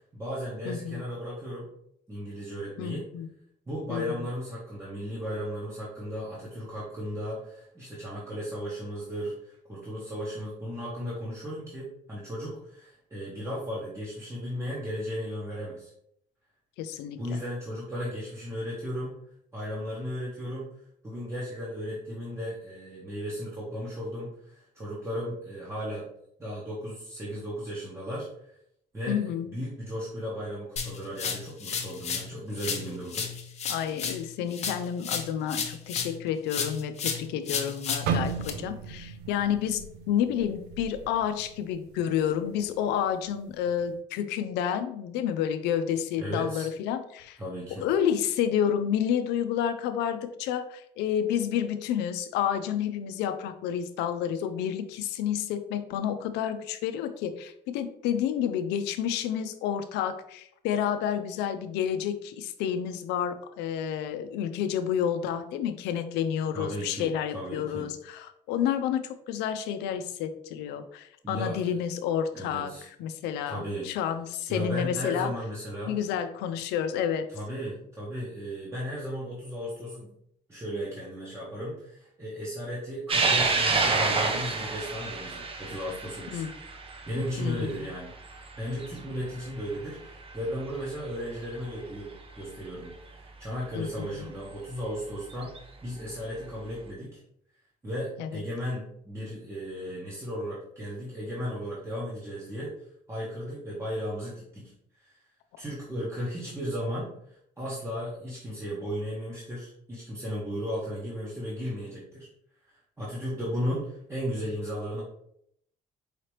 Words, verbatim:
Bazen Hı dersi hı. kenara bırakıyorum, İngilizce Hı öğretmeyi. hı. Bu Hı hı. bayramlarımız hakkında, milli bayramlarımız hakkında, Atatürk hakkında, işte Çanakkale Savaşımızdır, Kurtuluş Savaşımız, bunun hakkında konuşuyorum ki hani çocuk, e, bir laf vardır, geçmişini bilmeyen geleceğine yön veremez. Bu Kesinlikle. yüzden çocuklara geçmişini öğretiyorum, bayramlarını öğretiyorum. Bugün gerçekten öğrettiğimin de e, meyvesini toplamış oldum. Çocuklarım e, hala daha dokuz sekiz dokuz yaşındalar Hı ve hı. büyük bir coşkuyla bayramı kutladılar. Yani çok mutlu oldum ya. Çok güzel bir gündü bugün. Ay, seni kendim adına çok teşekkür ediyorum ve tebrik ediyorum e, Galip Hocam. Yani biz ne bileyim bir ağaç gibi görüyorum. Biz o ağacın e, kökünden değil mi böyle gövdesi, dalları Evet, filan tabii ki. öyle hissediyorum. Milli duygular kabardıkça e, biz bir bütünüz. Ağacın hepimiz yapraklarıyız, dallarıyız. O birlik hissini hissetmek bana o kadar güç veriyor ki. Bir de dediğin gibi geçmişimiz ortak. Beraber güzel bir gelecek isteğimiz var. Ee, ülkece bu yolda değil mi? Kenetleniyoruz, bir Tabii ki, şeyler tabii ki. yapıyoruz. Onlar bana çok güzel şeyler hissettiriyor. Ana Ya dilimiz ortak. evet, Mesela tabii. şu an Ya seninle ben her mesela zaman ne mesela, güzel konuşuyoruz. Evet. tabii tabii, e, ben her zaman otuz Ağustos'u şöyle kendime şey yaparım. E, Esareti kapıya kitlediğimizde yazdığımız bir destandır otuz Ağustos'u Hı biz. Benim hı. için Hı. öyledir yani. Bence Türk milleti için de öyledir. Ve ben bunu mesela öğrencilerime gö- gö- gösteriyorum. Hı Çanakkale hı. Savaşı'nda otuz Ağustos'ta biz esareti kabul etmedik. Ve Evet. egemen bir e, nesil olarak geldik, egemen olarak devam edeceğiz diye haykırdık ve bayrağımızı diktik. Türk ırkı hiçbir zaman asla hiç kimseye boyun eğmemiştir. Hiç kimsenin buyruğu altına girmemiştir ve girmeyecektir. Atatürk de bunun en güzel imzalarını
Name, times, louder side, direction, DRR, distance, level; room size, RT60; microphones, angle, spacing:
voice 1, 0.1-1.7 2.1-3.1 3.7-15.9 17.2-19.1 19.5-20.7 21.0-26.1 26.4-28.5 28.9-33.3 46.2-46.7 47.4-47.8 66.5-67.1 67.3-67.9 71.2-71.6 72.3-72.9 73.4-73.9 74.5-75.9 77.3-80.1 80.5-86.5 87.1-97.2 97.8-102.7 103.1-104.7 105.0-105.2 105.6-112.3 112.7-115.0, equal, 15° right, -7 dB, 1.1 m, -35 dB
voice 2, 0.6-1.0 2.8-3.3 3.9-4.2 16.8-17.4 29.1-29.5 33.7-47.4 47.8-72.7 73.0-75.3 75.8-77.3 86.3-86.5 87.4-87.9 93.7-94.3 98.2-98.4 113.7-113.8, left 9 dB, 90° left, 9 dB, 0.5 m, -30 dB
sound 1, 30.8-32.3 32.6-36.2 36.5-38.5, left 6 dB, 40° left, 0.7 m, -33 dB
sound 2, 38.1-42.1 42.4-42.7 43.4-43.7, right 5 dB, 85° right, 0.5 m, -35 dB
sound 3, 83.1-89.8 90.2-90.3 91.6-91.7 93.8-93.9 95.3-95.6, right 4 dB, 35° right, 0.6 m, -28 dB
4.8 x 2.9 x 3.2 m, 0.72 s
cardioid pair, 110°, 17 cm